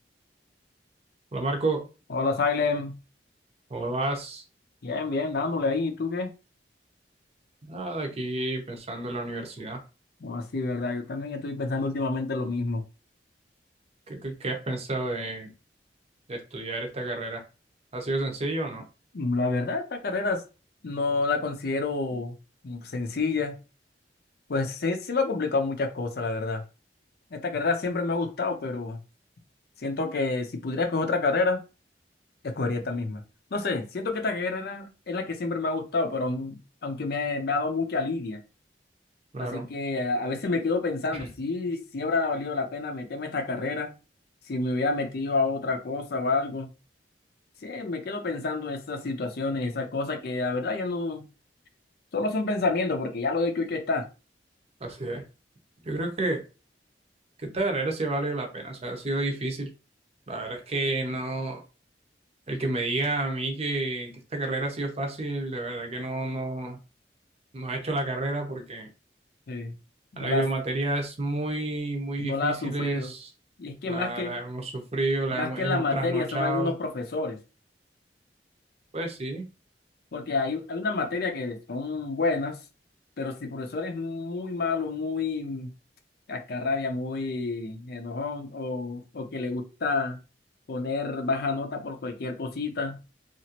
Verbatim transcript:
Hola Marco, Hola, Silent. ¿cómo vas? Bien, bien, dándole ahí. ¿Y tú qué? Nada, aquí pensando en la universidad. No, así, ¿verdad? Yo también estoy pensando últimamente lo mismo. ¿Qué, qué- qué has pensado de, de estudiar esta carrera? ¿Ha sido sencillo o no? La verdad, esta carrera no la considero sencilla. Pues sí, sí me ha complicado muchas cosas, la verdad. Esta carrera siempre me ha gustado, pero siento que si pudiera escoger otra carrera, escogería esta misma. No sé, siento que esta carrera es la que siempre me ha gustado, pero aun- aunque me, me ha dado mucha lidia. Así Claro. que a a veces me quedo pensando, si, si habrá valido la pena meterme a esta carrera, si me hubiera metido a otra cosa o algo. Sí, me quedo pensando en esas situaciones, esas cosas que la verdad ya no, solo son pensamientos, porque ya lo he hecho y que está. Así es. Yo creo que, que esta carrera sí vale la pena, o sea, ha sido difícil. La verdad es que no, el que me diga a mí que, que esta carrera ha sido fácil, de verdad que no, no, no ha hecho la carrera porque Sí. han No habido las, materias muy, muy no la ha sufrido. difíciles, Y es que más la, la que, hemos sufrido, la más hemos, que la hemos materia son algunos trasnochado. profesores, Pues sí, porque hay, hay una materia que son buenas, pero si el profesor es muy malo, muy cascarrabia, muy enojón, o, o que le gusta poner baja nota por cualquier cosita.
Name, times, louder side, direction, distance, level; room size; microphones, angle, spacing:
voice 1, 1.3-1.9 3.7-4.4 7.6-9.8 14.1-15.5 16.3-17.4 17.9-18.8 22.1-22.2 39.3-39.7 41.1-41.3 54.8-55.2 55.8-56.4 57.4-59.7 60.3-61.6 62.5-66.8 67.5-68.9 70.2-73.3 73.9-76.7 78.9-79.5, right 2 dB, 35° right, 0.7 m, -30 dB
voice 2, 2.1-3.0 4.8-6.3 10.2-12.8 19.1-20.4 20.8-22.4 22.6-23.6 24.5-26.6 27.3-29.0 29.8-31.6 32.4-33.2 33.5-38.4 39.4-43.9 44.5-46.7 47.6-51.2 52.1-54.1 69.5-69.8 70.1-70.4 72.2-73.1 73.6-74.4 75.3-77.4 80.1-82.6 83.2-85.7 86.3-90.2 90.7-93.0, left 3 dB, 60° left, 0.5 m, -29 dB
2.9 x 2.5 x 2.8 m
head